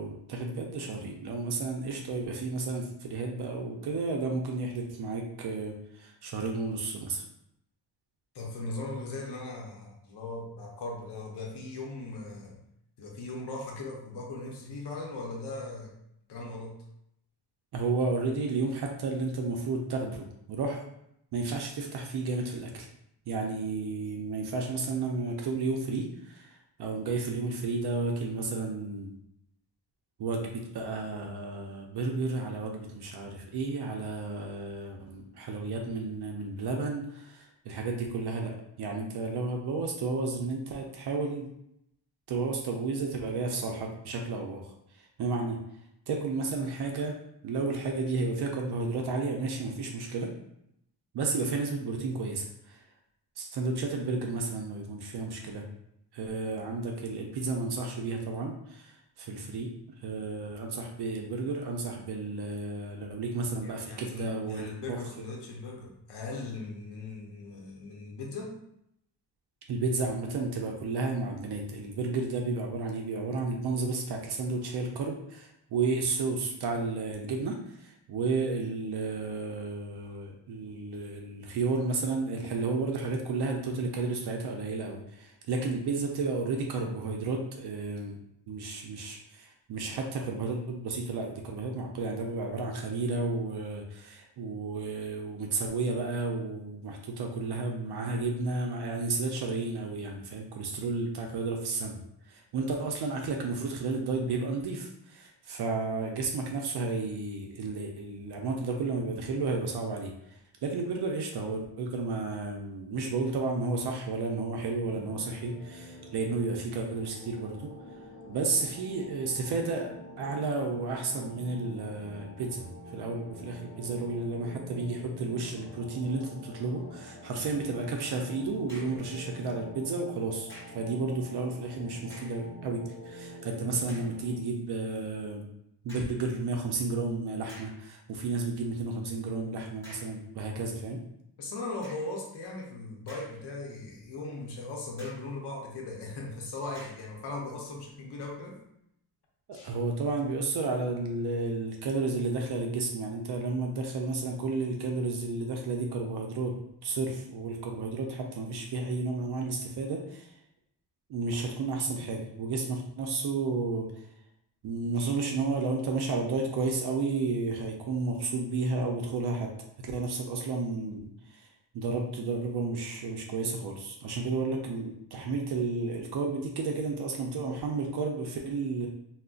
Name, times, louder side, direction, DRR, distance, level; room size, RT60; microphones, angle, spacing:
voice 1, 0.0-7.2 17.7-20.8 21.3-22.9 23.3-29.1 30.2-41.5 42.3-45.6 46.1-47.1 47.4-50.3 51.1-52.8 53.4-55.6 56.1-59.7 60.0-65.3 69.7-88.2 88.5-102.0 102.3-117.7 118.3-119.9 120.2-135.5 135.8-141.0 149.5-156.5 156.8-160.3 161.1-164.1 164.6-169.5 169.8-171.5 171.7-178.9, right 3 dB, 70° right, 2 dB, 0.5 m, -32 dB
voice 2, 8.3-12.6 13.0-15.9 16.3-16.8 63.6-68.6 80.1-80.2 141.4-148.6 149.5-149.7 165.0-165.1, left 2 dB, 75° left, -1 dB, 0.7 m, -39 dB
sound 1, 114.8-134.4, equal, 30° left, 0.4 m, -47 dB
sound 2, 128.7-129.1 130.5-130.9 132.0-132.5 133.1-133.2 133.9-134.2 135.9-136.3 137.0-137.1 137.5-137.9 139.8-140.2 141.8-142.2 142.8-143.6 144.0-144.1 145.0-145.4 146.7-147.1, equal, 5° left, 1.0 m, -50 dB
2.3 x 2.1 x 3.7 m, 0.75 s
wide cardioid pair, 170°, 41 cm